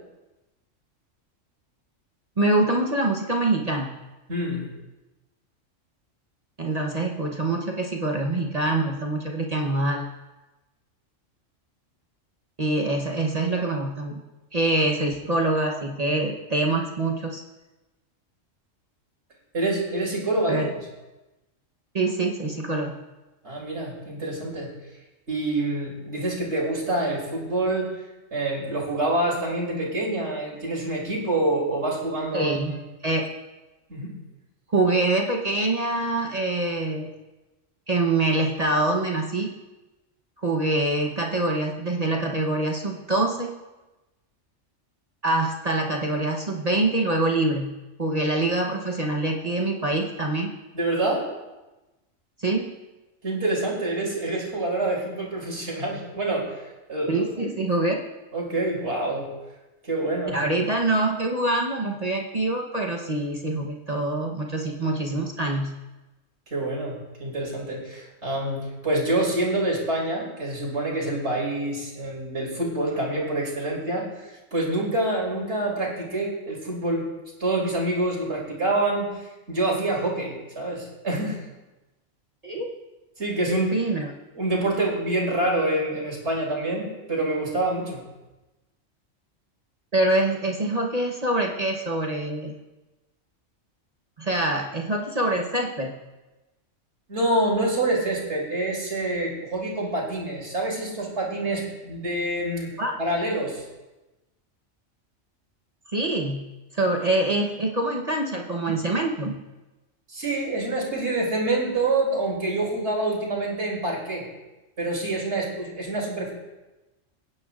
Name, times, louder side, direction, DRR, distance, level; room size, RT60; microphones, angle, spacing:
voice 1, 2.4-3.9 6.6-10.0 12.6-14.2 14.5-17.4 20.5-20.7 21.9-23.0 32.3-33.3 34.7-37.1 37.9-39.5 40.4-43.5 45.2-47.7 48.0-50.5 52.4-52.7 57.1-58.0 60.3-65.7 82.4-82.7 83.5-84.1 89.9-92.5 94.2-95.9 102.8-102.9 105.9-106.4 106.7-109.4, right 2 dB, 35° right, 0 dB, 1.0 m, -25 dB
voice 2, 4.3-4.6 19.5-20.6 23.4-24.7 25.3-27.9 28.3-32.8 33.9-34.1 50.7-51.3 53.2-57.5 58.3-59.3 59.8-60.4 66.5-77.1 77.4-81.4 83.2-83.7 84.3-88.0 97.1-102.7 103.0-103.6 110.1-114.2 114.8-116.3, right 2 dB, 60° right, -3 dB, 3.2 m, -26 dB
23.5 x 9.8 x 2.5 m, 1.1 s
omnidirectional pair, 1.3 m